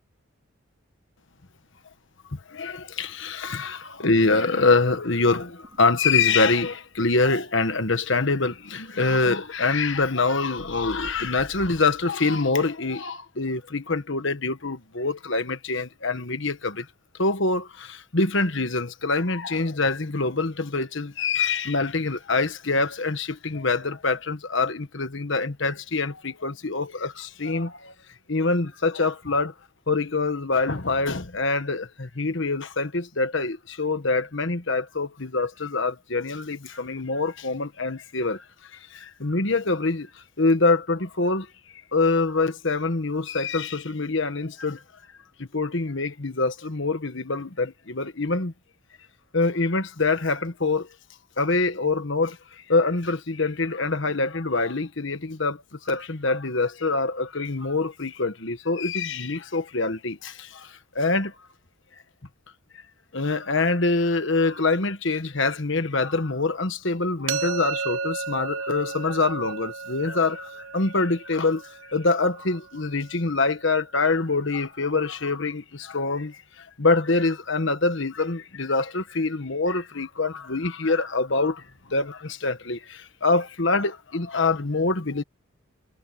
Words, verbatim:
Yeah, uh, your answer is very clear and understandable. Uh, and that now uh, natural disaster feel more uh, uh, frequent today due to both climate change and media coverage. So for different reasons, climate change, rising global temperature, melting ice caps, and shifting weather patterns are increasing the intensity and frequency of extreme even such a flood, hurricanes, wildfires, and heat waves. Scientists data show that many types of disasters are genuinely becoming more common and severe. Media coverage, uh, the twenty-four uh, by seven news cycle, social media, and instant reporting make disaster more visible than ever. Even uh, events that happen for away or not uh, unprecedented and highlighted widely, creating the perception that disasters are occurring more frequently. So it is mix of reality and uh, and uh, uh, climate change has made weather more unstable. Winters are shorter, smar- uh, summers are longer, rains are unpredictable. Uh, The earth is reaching like a tired body, fever, shivering storms. But there is another reason disaster feel more frequent. We hear about them instantly. A flood in a remote village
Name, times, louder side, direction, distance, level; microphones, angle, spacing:
voice 1, 2.3-16.9 17.2-27.9 28.3-29.5 29.9-38.4 38.9-41.5 41.9-44.8 45.4-48.5 49.3-50.9 51.4-61.3 63.1-71.6 71.9-85.2, left 3 dB, 60° left, 1.4 m, -25 dB
sound 1, 5.4-6.3 6.6-6.7 7.0-7.2 8.4-9.5 10.0-12.3, equal, 30° right, 5.2 m, -48 dB
sound 2, 67.3-73.1, right 5 dB, 65° right, 0.8 m, -33 dB
head